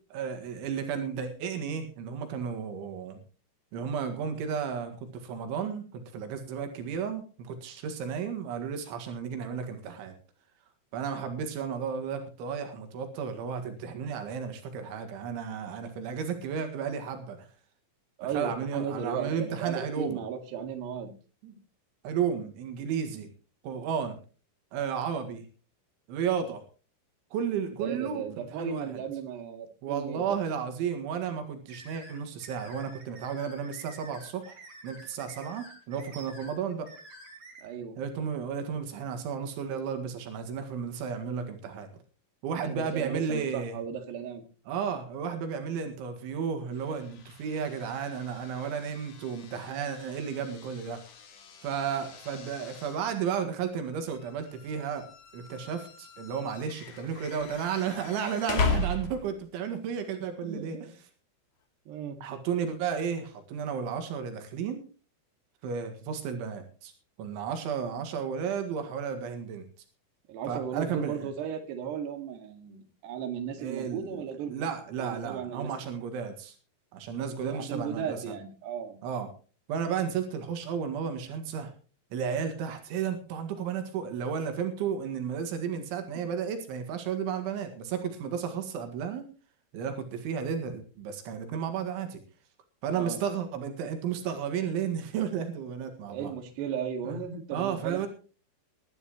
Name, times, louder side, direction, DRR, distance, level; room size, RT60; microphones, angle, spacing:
voice 1, 0.1-3.2 3.7-10.2 10.9-17.5 18.3-20.2 22.0-23.3 23.6-24.2 24.7-25.4 26.1-26.6 27.3-29.0 29.8-34.6 34.8-36.9 38.0-41.9 42.4-43.8 44.7-51.0 51.6-55.0 55.3-60.8 62.2-64.8 65.6-66.9 67.2-69.6 70.5-71.3 73.6-74.2 74.5-76.6 76.9-78.2 79.0-79.3 79.7-81.7 82.1-89.3 89.7-92.2 92.8-96.3 97.1-97.2 97.5-98.1, right 7 dB, 85° right, 7 dB, 4.2 m, -33 dB
voice 2, 18.2-21.1 21.4-21.6 27.8-30.3 37.6-38.0 42.6-44.4 60.4-60.9 61.9-62.2 70.3-74.6 75.0-75.7 77.4-79.0 85.7-85.8 86.2-86.3 92.9-93.2 96.1-98.1, right 7 dB, 70° right, 5 dB, 3.9 m, -36 dB
sound 1, 31.7-37.6, right 2 dB, 25° right, 4.8 m, -49 dB
FX Closing Sqeezing Wooden Door, 46.7-59.5, left 4 dB, 50° left, 3.3 m, -38 dB
20.0 x 12.5 x 3.1 m, 0.38 s
omnidirectional pair, 5.3 m